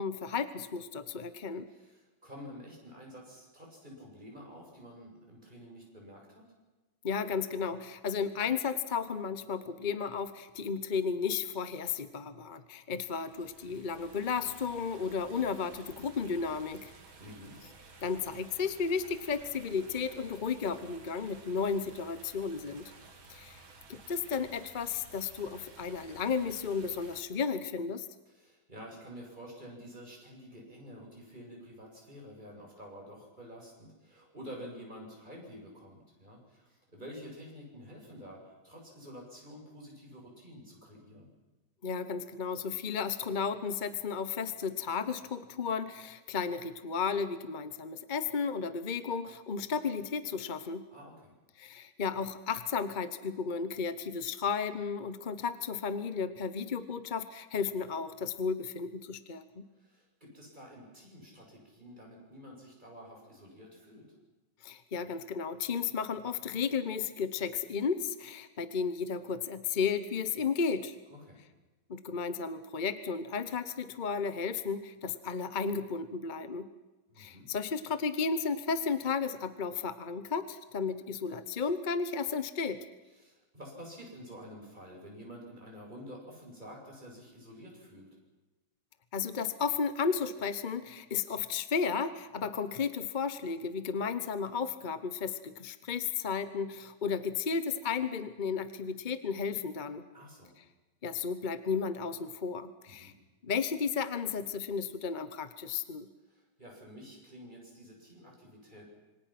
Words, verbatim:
um Verhaltensmuster zu erkennen. Kommen im echten Einsatz trotzdem Probleme auf, die man im Training nicht bemerkt hat? Ja, ganz genau. Also im Einsatz tauchen manchmal Probleme auf, die im Training nicht vorhersehbar waren, etwa durch die lange Belastung oder unerwartete Gruppendynamik. Mhm. Dann zeigt sich, wie wichtig Flexibilität und ruhiger Umgang mit neuen Situationen sind. Gibt es denn etwas, das du auf einer langen Mission besonders schwierig findest? Ja, ich kann mir vorstellen, diese ständige Enge und die fehlende Privatsphäre werden auf Dauer doch belastend. Oder wenn jemand Heimweh bekommt, ja. Welche Techniken helfen da, trotz Isolation positive Routinen zu kreieren? Ja, ganz genau. So viele Astronauten setzen auf feste Tagesstrukturen, kleine Rituale wie gemeinsames Essen oder Bewegung, um Stabilität zu schaffen. Ah, okay. Ja, auch Achtsamkeitsübungen, kreatives Schreiben und Kontakt zur Familie per Videobotschaft helfen auch, das Wohlbefinden zu stärken. Gibt es da im Team Strategien, damit niemand sich dauerhaft isoliert fühlt? Ja, ganz genau. Teams machen oft regelmäßige Check-ins, bei denen jeder kurz erzählt, wie es ihm geht. Okay. Und gemeinsame Projekte und Alltagsrituale helfen, dass alle eingebunden bleiben. Mhm. Solche Strategien sind fest im Tagesablauf verankert, damit Isolation gar nicht erst entsteht. Was passiert in so einem Fall, wenn jemand in einer Runde offen sagt, dass er sich isoliert fühlt? Also das offen anzusprechen ist oft schwer, aber konkrete Vorschläge wie gemeinsame Aufgaben, feste Gesprächszeiten oder gezieltes Einbinden in Aktivitäten helfen dann. Ach so. Ja, so bleibt niemand außen vor. Welche dieser Ansätze findest du denn am praktischsten? Ja, für mich klingen jetzt diese Teamaktivitäten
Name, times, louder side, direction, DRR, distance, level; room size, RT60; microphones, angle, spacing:
voice 1, 0.0-1.7 7.0-16.9 18.0-22.9 23.3-28.1 41.8-50.9 51.6-59.7 64.6-71.0 71.9-76.7 77.2-82.8 89.1-100.0 101.0-103.1 103.4-106.1, left 5 dB, 35° left, 12 dB, 0.7 m, -33 dB
voice 2, 1.7-6.5 17.2-17.6 28.3-41.3 50.9-51.3 59.7-64.1 71.1-71.4 77.1-77.5 83.1-88.1 100.1-100.5 102.9-103.1 106.3-108.9, equal, 20° right, -1 dB, 7.5 m, -49 dB
sound 1, 13.0-27.2, right 3 dB, 80° right, 3.3 m, -54 dB
27.0 x 24.5 x 6.0 m, 1.1 s
omnidirectional pair, 2.2 m